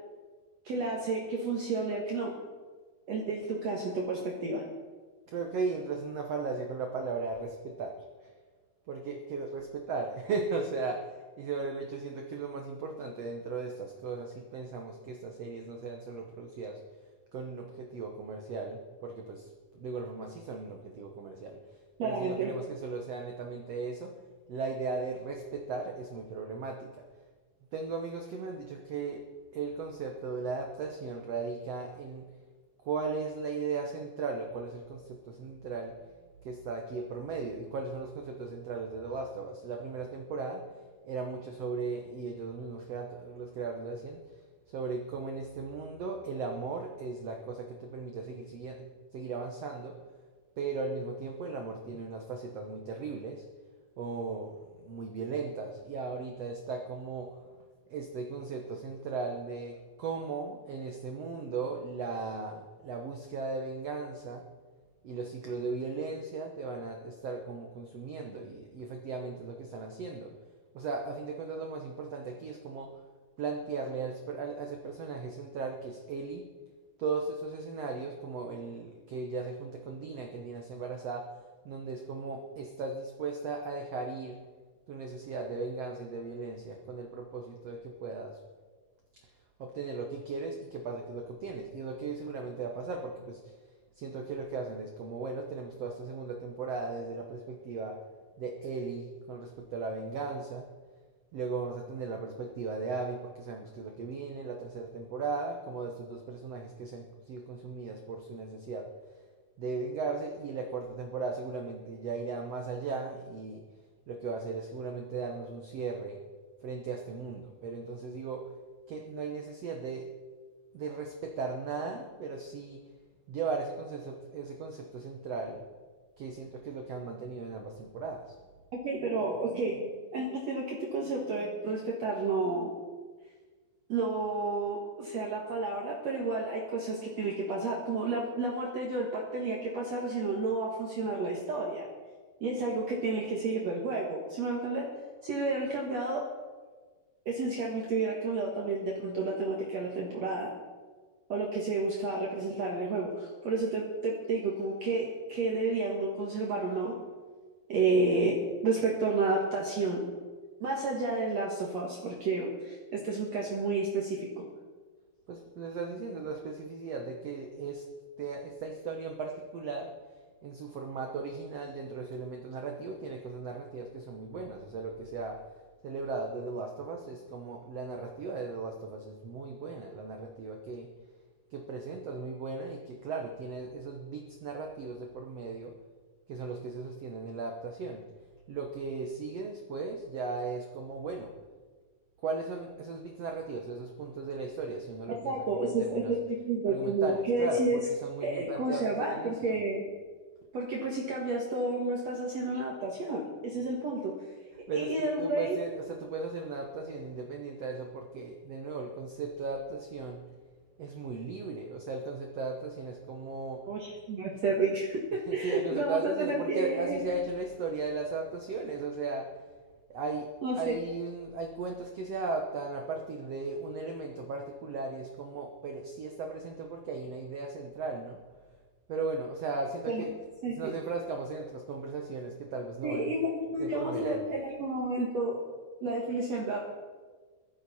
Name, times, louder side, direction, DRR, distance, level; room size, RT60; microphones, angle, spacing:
voice 1, 0.7-2.3 3.1-4.6 22.0-22.5 128.7-132.7 133.9-141.8 142.4-144.8 145.2-146.2 147.3-150.5 151.3-156.9 157.7-160.1 160.6-164.3 195.2-197.8 198.2-199.9 200.5-204.1 204.7-205.6 213.7-217.0 220.4-220.8 229.9-230.1 230.4-230.7 232.8-235.4 235.8-236.6, right 3 dB, 55° right, -2 dB, 2.2 m, -31 dB
voice 2, 5.3-7.9 8.9-16.8 17.3-19.5 19.7-21.6 22.0-24.1 24.5-27.0 27.7-29.2 29.5-32.3 32.8-35.9 36.4-40.6 41.0-44.2 44.7-49.9 50.6-53.4 54.0-57.4 57.9-64.4 65.0-70.3 70.7-73.0 73.4-76.4 77.0-81.2 81.6-84.4 84.9-88.4 89.6-93.5 94.0-98.0 98.4-100.7 101.3-108.9 109.6-113.6 114.1-116.2 116.6-118.4 118.9-120.1 120.7-122.8 123.3-125.6 126.2-128.3 165.3-167.8 168.2-169.9 170.4-175.4 175.8-180.9 181.5-185.7 186.3-188.0 188.5-191.3 192.2-196.1 196.7-199.6 204.7-210.2 210.8-213.6 215.3-219.4 219.9-220.3 220.5-228.2 228.9-230.1 230.5-233.1 233.6-234.2, right 4 dB, 75° right, 2 dB, 1.5 m, -37 dB
17.0 x 13.5 x 4.2 m, 1.4 s
omnidirectional pair, 4.4 m